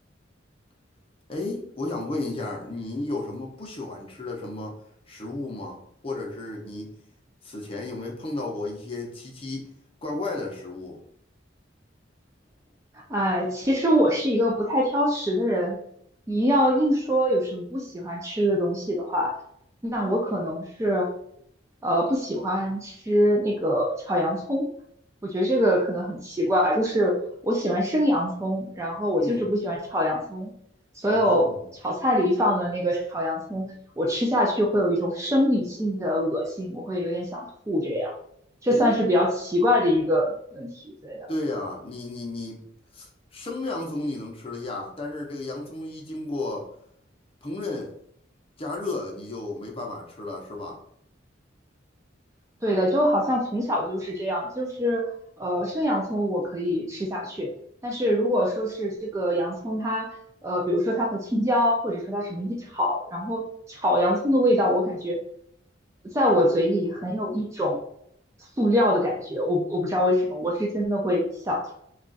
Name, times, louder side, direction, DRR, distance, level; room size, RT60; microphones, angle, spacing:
voice 1, 1.3-4.8 5.1-7.0 7.4-9.7 10.0-11.0 29.2-29.4 31.1-31.6 38.7-39.0 41.3-42.6 42.9-46.7 47.4-47.9 48.6-50.8, left 2 dB, 30° left, -1 dB, 0.6 m, -33 dB
voice 2, 13.1-15.8 16.3-19.4 19.8-21.1 21.8-24.7 25.2-27.2 27.4-30.5 31.0-31.5 31.8-38.1 38.6-41.3 52.6-55.1 55.4-57.5 57.8-60.2 60.4-65.2 66.1-67.8 68.6-71.7, equal, 15° right, 0 dB, 0.3 m, -24 dB
2.3 x 2.3 x 3.8 m, 0.69 s
head